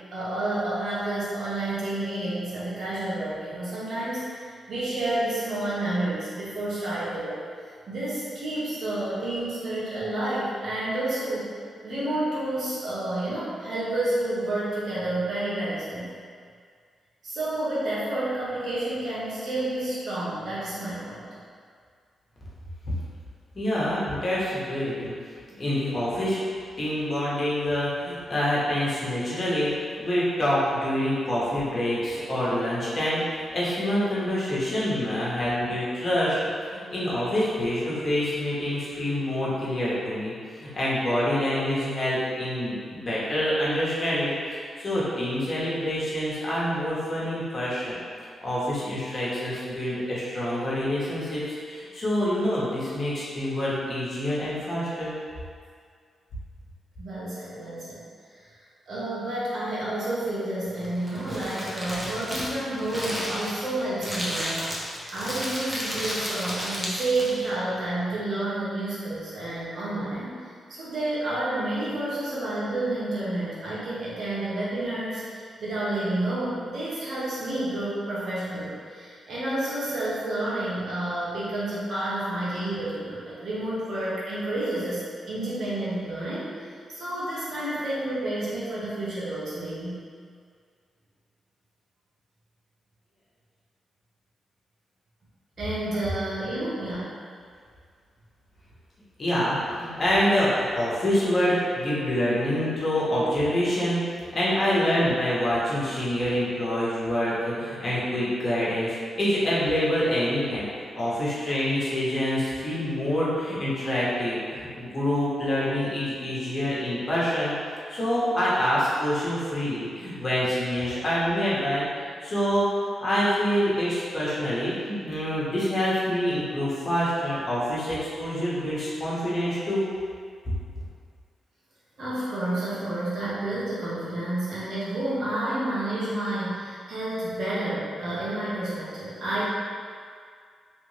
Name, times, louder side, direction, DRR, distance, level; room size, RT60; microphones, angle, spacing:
voice 1, 0.1-7.4 7.9-11.5 11.8-16.2 17.2-21.3 57.0-58.0 58.9-70.3 70.7-86.5 86.9-90.0 95.6-97.1 132.0-139.5, right 1 dB, 65° right, -8 dB, 1.2 m, -30 dB
voice 2, 23.5-26.4 26.8-29.7 30.0-33.2 33.5-36.4 36.6-48.0 48.4-55.1 99.2-104.0 104.3-110.7 110.9-117.5 117.9-121.9 122.2-129.9 130.5-130.6, equal, 45° left, -8 dB, 1.3 m, -26 dB
Crumpling crinkling, 60.7-67.5, equal, 5° right, 0.9 m, -33 dB
3.3 x 2.5 x 3.3 m, 2.1 s
supercardioid pair, 55°, 0 cm